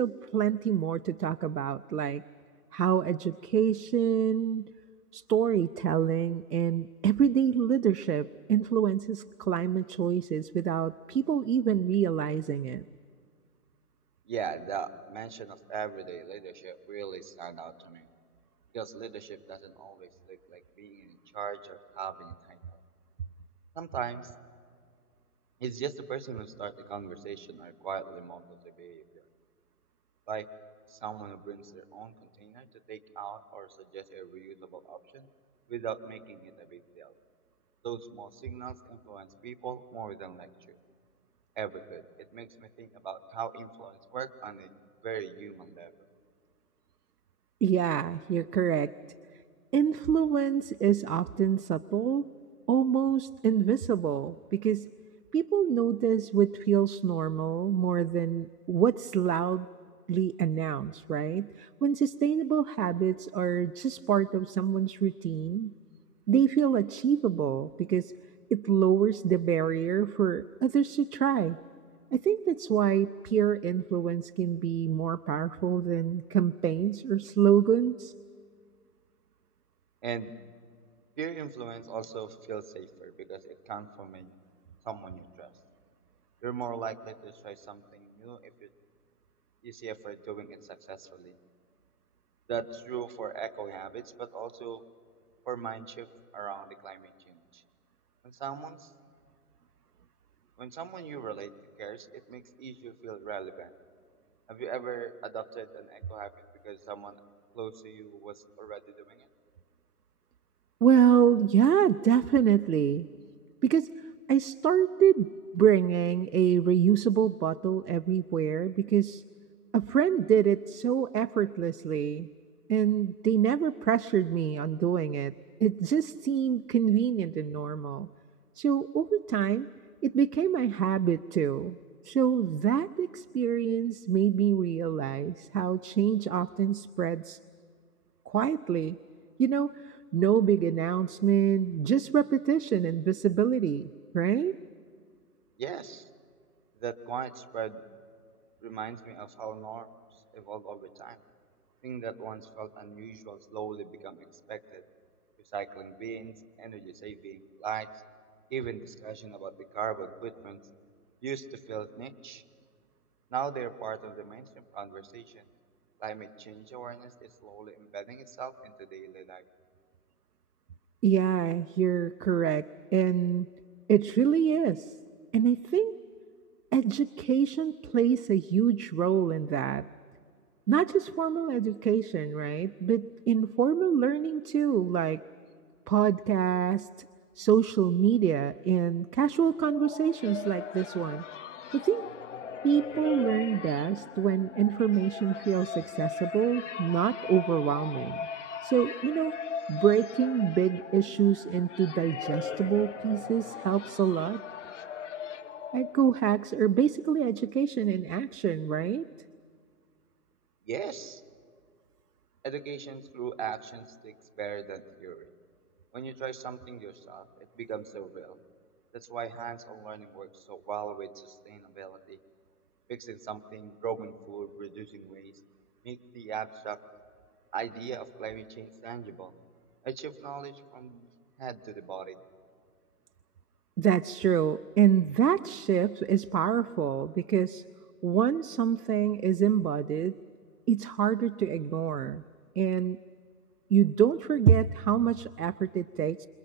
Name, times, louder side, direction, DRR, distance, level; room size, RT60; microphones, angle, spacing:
voice 1, 0.0-2.2 2.7-4.7 5.1-12.8 47.6-48.9 49.7-52.2 52.7-54.9 55.3-59.7 60.1-65.7 66.3-68.1 68.5-71.6 72.1-78.1 110.8-113.1 113.6-119.2 119.7-122.3 122.7-125.3 125.6-128.1 128.6-129.7 130.0-131.8 132.0-137.4 138.3-139.0 139.4-144.6 171.0-172.7 172.9-173.5 173.9-175.0 175.3-176.0 176.7-179.9 180.7-185.2 185.9-186.9 187.4-191.2 191.7-192.0 192.6-198.2 198.6-199.4 199.7-204.4 205.7-209.1 233.8-237.6 238.0-240.1 240.7-242.2 242.6-243.0 243.7-246.3, right 9 dB, 75° right, 12 dB, 0.6 m, -26 dB
voice 2, 14.3-18.1 18.7-22.6 23.7-24.3 25.6-29.2 30.3-30.5 30.9-35.3 35.7-37.1 37.8-40.8 41.6-42.1 42.3-44.7 45.0-45.9 80.0-80.3 81.2-84.3 84.8-85.5 86.4-88.7 89.6-91.4 92.5-94.8 95.5-96.1 96.3-97.6 98.2-98.9 100.6-101.5 101.8-103.7 104.5-106.3 106.6-107.2 107.5-109.3 145.6-146.1 146.7-147.8 148.6-149.9 150.3-151.2 151.8-154.8 155.5-157.9 158.5-160.6 161.2-162.4 163.3-165.5 166.0-169.4 210.6-211.2 212.4-215.3 215.9-218.4 218.9-222.2 222.9-225.3 225.8-226.8 227.5-229.3 229.8-231.1 231.4-232.2, right 7 dB, 30° right, 16 dB, 0.8 m, -40 dB
sound 1, 189.4-206.4, left 6 dB, 50° left, 1.3 m, -39 dB
28.5 x 27.0 x 5.8 m, 2.1 s
figure-of-eight pair, 140°, 48 cm